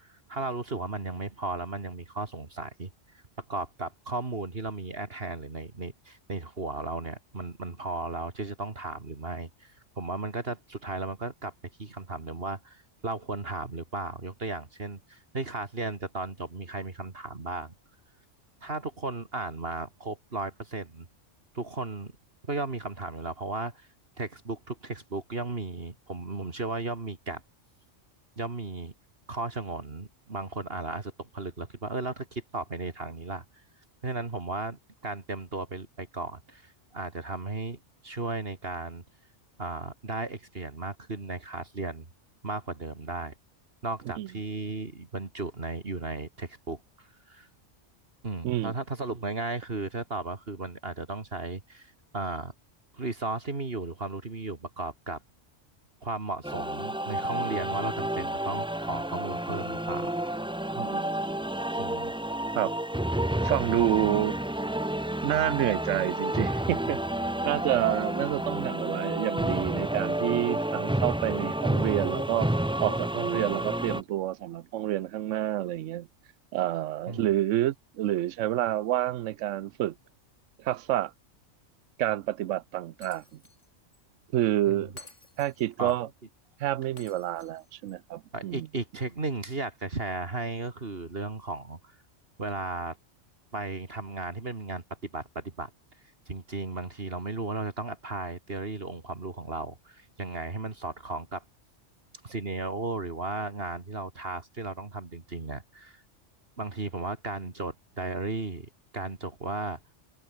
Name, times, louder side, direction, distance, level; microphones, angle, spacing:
voice 1, 0.0-3.2 3.5-11.5 11.8-17.7 18.6-21.1 21.5-22.1 22.4-23.9 24.2-27.4 28.4-28.9 29.3-33.4 34.0-37.8 38.0-39.0 39.6-42.1 42.4-43.3 43.8-47.5 48.2-52.5 52.9-55.2 56.0-60.4 61.8-62.1 77.1-77.3 84.7-84.9 85.8-85.9 88.3-92.0 92.4-93.0 93.5-95.7 96.3-101.4 102.2-106.0 106.6-109.8, right 3 dB, 50° right, 2.6 m, -35 dB
sound 1, 56.4-74.0, right 1 dB, 5° right, 0.6 m, -30 dB
voice 2, 63.4-64.4 65.2-67.0 67.4-72.5 72.8-76.1 76.5-79.9 80.6-81.1 82.0-83.2 84.3-84.9 85.4-86.1 86.6-88.7, right 13 dB, 85° right, 1.0 m, -28 dB
Shatter, 83.0-83.7 83.9-84.0 85.0-86.0 87.0-87.9, left 2 dB, 75° left, 5.4 m, -51 dB
omnidirectional pair, 1.3 m